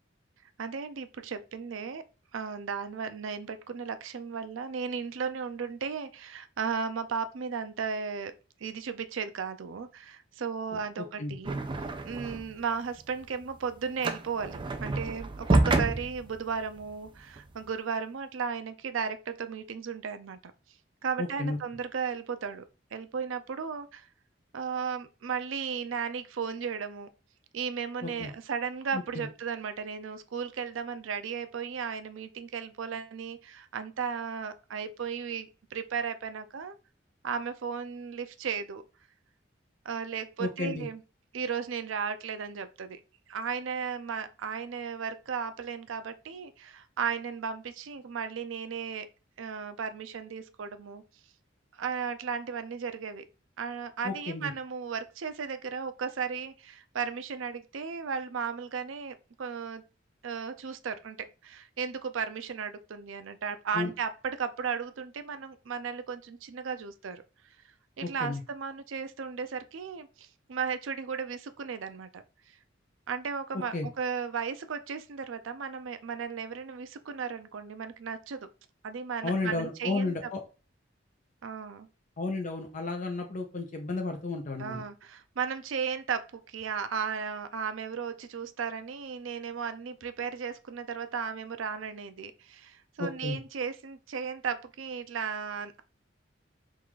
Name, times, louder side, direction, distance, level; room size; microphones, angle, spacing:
voice 1, 0.6-2.0 2.3-8.3 8.6-11.5 12.0-20.5 21.0-22.6 22.9-24.1 24.5-27.1 27.5-36.7 37.2-38.8 39.8-41.0 41.3-43.0 43.3-49.1 49.4-51.0 51.7-53.2 53.6-59.8 60.2-67.2 68.0-72.2 73.1-78.5 78.8-80.1 81.4-81.9 84.6-95.8, right 6 dB, 85° right, 0.5 m, -35 dB
sound 1, 11.4-12.6 12.9-17.5, right 2 dB, 25° right, 0.4 m, -29 dB
voice 2, 21.2-21.6 28.0-28.3 28.9-29.3 40.4-40.9 54.0-54.5 63.7-63.9 68.0-68.4 73.7-73.9 79.2-80.4 82.2-84.8 93.0-93.4, left 3 dB, 40° left, 0.6 m, -33 dB
3.7 x 2.4 x 4.6 m
head